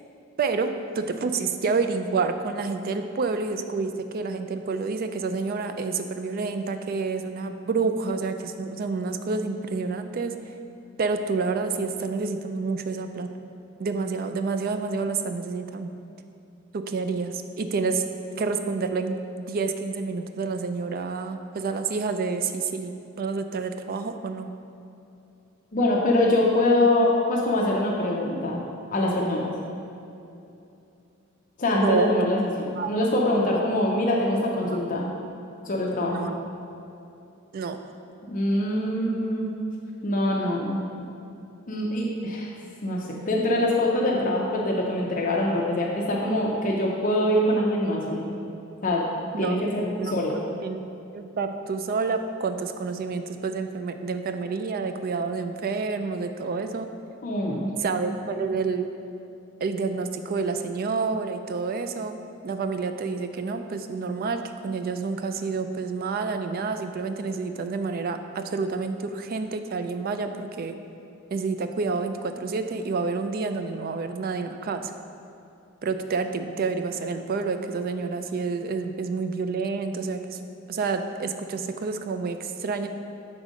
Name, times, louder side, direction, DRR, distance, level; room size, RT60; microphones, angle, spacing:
voice 1, 0.4-10.3 11.0-13.3 13.8-15.9 16.7-18.0 18.4-24.5 31.8-32.3 32.8-32.9 33.5-33.6 34.7-34.8 36.1-36.4 37.5-37.8 49.3-49.6 50.0-50.1 50.6-50.8 51.1-56.9 57.8-58.9 59.6-62.2 62.4-70.7 71.3-74.9 75.8-80.4 80.7-82.9, right 4 dB, 50° right, 8 dB, 0.4 m, -28 dB
voice 2, 25.7-28.6 28.9-29.5 31.6-35.1 35.7-36.2 38.3-39.5 40.0-40.8 41.7-42.5 42.8-48.3 48.8-50.3 57.2-57.7, left 1 dB, 40° left, -2 dB, 0.6 m, -24 dB
6.5 x 3.6 x 5.1 m, 2.8 s
head